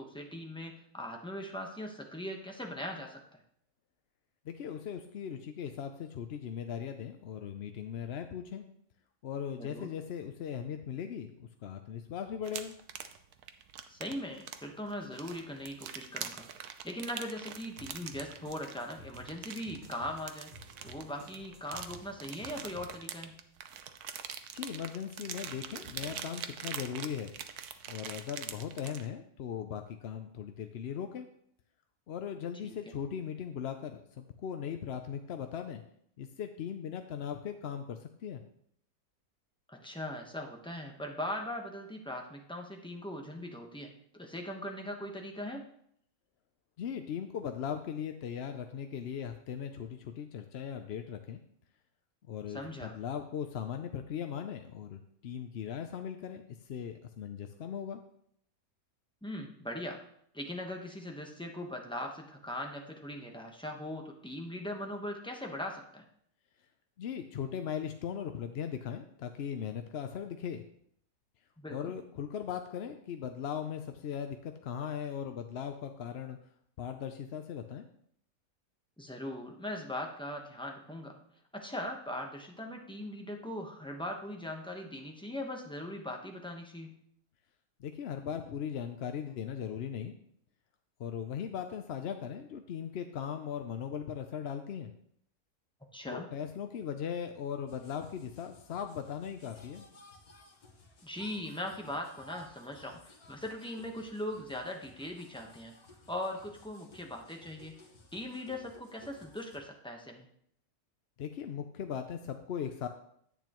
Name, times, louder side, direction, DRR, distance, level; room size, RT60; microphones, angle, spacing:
voice 1, 0.0-3.4 9.6-9.9 13.9-20.5 20.8-23.3 32.6-32.8 39.7-45.6 52.5-52.9 59.2-60.0 60.3-66.0 71.6-71.9 79.0-81.2 81.5-86.9 95.9-96.3 101.0-105.7 106.1-107.8 108.1-110.3, left 1 dB, 5° left, 1 dB, 0.9 m, -40 dB
voice 2, 4.4-8.6 9.2-12.8 24.5-27.3 27.9-31.3 32.1-35.8 36.2-38.4 46.8-51.4 52.3-58.0 67.0-70.6 71.7-76.4 76.8-77.8 87.8-90.1 91.0-94.9 96.0-99.9 111.2-112.9, left 8 dB, 60° left, 6 dB, 0.7 m, -39 dB
sound 1, 12.4-29.1, right 8 dB, 80° right, 1.2 m, -44 dB
sound 2, 17.8-23.3, right 1 dB, 50° right, 2.1 m, -53 dB
sound 3, 97.7-109.6, left 2 dB, 75° left, 1.8 m, -57 dB
10.5 x 8.9 x 3.0 m, 0.69 s
omnidirectional pair, 1.6 m